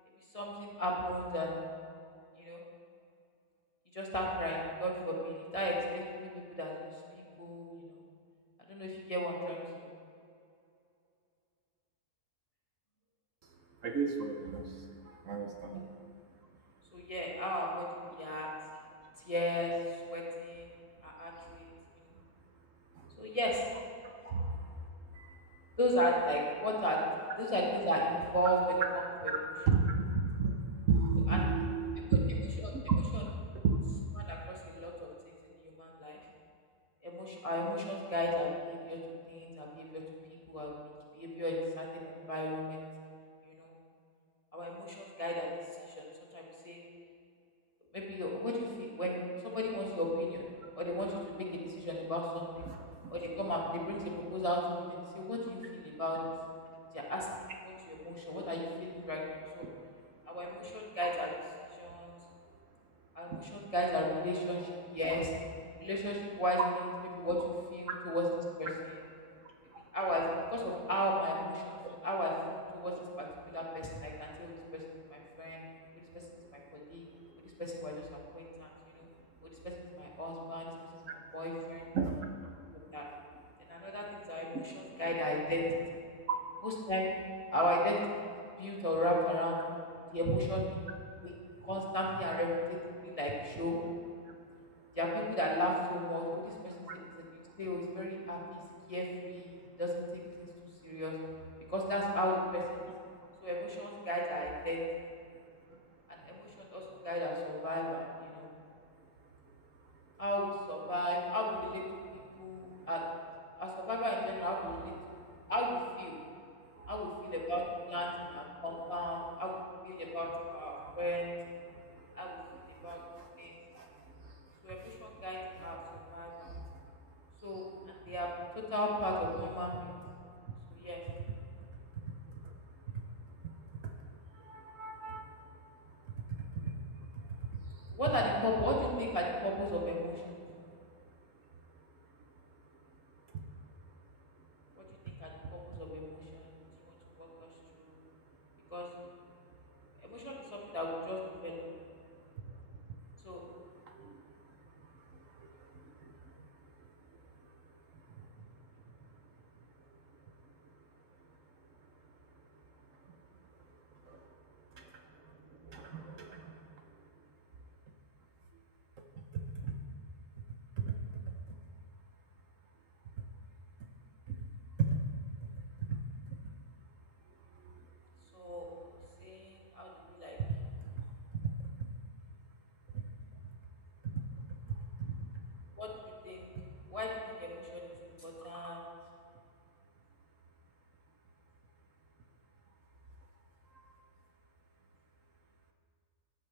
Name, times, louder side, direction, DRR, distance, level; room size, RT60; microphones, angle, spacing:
voice 1, 0.3-1.5 2.4-2.6 3.9-6.3 6.6-8.0 8.7-9.8 15.7-15.8 16.9-18.5 19.2-19.7 20.1-20.7 21.0-21.7 23.2-23.6 24.2-24.3 25.8-27.0 27.4-28.6 29.2-29.3 31.3-31.4 32.6-32.7 33.1-33.2 34.2-34.9 35.2-35.3 35.6-36.2 37.0-39.0 39.3-40.0 40.5-40.7 41.1-42.8 43.5-43.7 44.5-45.5 45.8-46.0 46.3-46.8 47.9-50.4 50.7-52.5 53.1-56.2 56.9-59.2 59.5-59.7 60.3-61.3 61.8-62.1 63.1-65.3 65.8-66.6 67.1-67.4 67.7-68.2 68.6-68.7 69.9-70.2 70.5-71.8 72.0-74.8 75.1-75.6 76.0-76.1 76.7-77.0 77.6-78.0 78.3-78.7 78.9-79.0 79.6-80.7 81.3-81.9 82.7-83.0 83.7-85.7 86.6-87.1 87.5-88.0 88.6-89.6 90.1-90.8 91.2-91.3 91.6-92.8 93.0-93.8 94.9-96.9 97.6-98.6 98.9-99.5 99.8-100.0 100.4-100.5 100.8-101.1 101.7-102.8 103.4-104.8 106.1-108.5 110.2-111.8 112.1-113.0 113.6-114.9 115.5-116.1 116.9-119.6 119.8-121.3 122.1-122.4 122.8-123.0 123.4-123.6 124.6-125.8 126.1-126.5 127.4-128.3 128.7-129.9 130.7-131.0 137.9-140.3 145.1-145.3 145.6-146.5 146.8-147.5 147.7-147.9 148.7-148.9 150.0-151.6 153.2-153.4 178.3-178.7 179.2-180.4 185.8-185.9 186.2-186.5 186.9-188.9, equal, 25° left, -3 dB, 1.5 m, -35 dB
voice 2, 13.8-15.9 21.4-21.6 22.9-23.1 24.3-24.7 25.1-25.4 29.2-29.4 29.7-32.3 32.7-33.3 33.6-33.9 52.7-53.1 63.3-63.4 65.0-65.2 67.9-68.0 69.4-69.9 71.8-71.9 77.2-77.5 81.0-81.2 81.9-82.3 84.5-84.6 86.3-86.4 90.3-90.4 91.5-91.7 94.2-94.3 96.9-97.0 106.9-107.0 109.5-109.6 112.4-112.9 115.2-115.4 116.1-116.2 116.7-116.9 117.2-117.3 120.7-121.0 121.7-122.2 122.7-126.9 127.4-128.1 129.7-129.8 130.4-130.5 131.1-131.2 131.7-132.6 132.9-133.0 133.4-133.5 133.8-138.0 143.3-143.4 145.4-145.5 148.3-148.4 152.3-152.6 153.7-156.9 157.4-158.5 163.0-163.1 164.0-167.1 169.3-169.7 170.9-171.3 174.3-174.5 174.8-175.0 175.9-176.0 177.5-177.8 180.5-180.6 181.3-181.7 182.9-183.0 184.1-184.2 184.7-185.2 186.6-186.7 193.7-193.9, right 4 dB, 60° right, 3 dB, 1.1 m, -37 dB
13.5 x 10.5 x 3.3 m, 2.4 s
omnidirectional pair, 1.6 m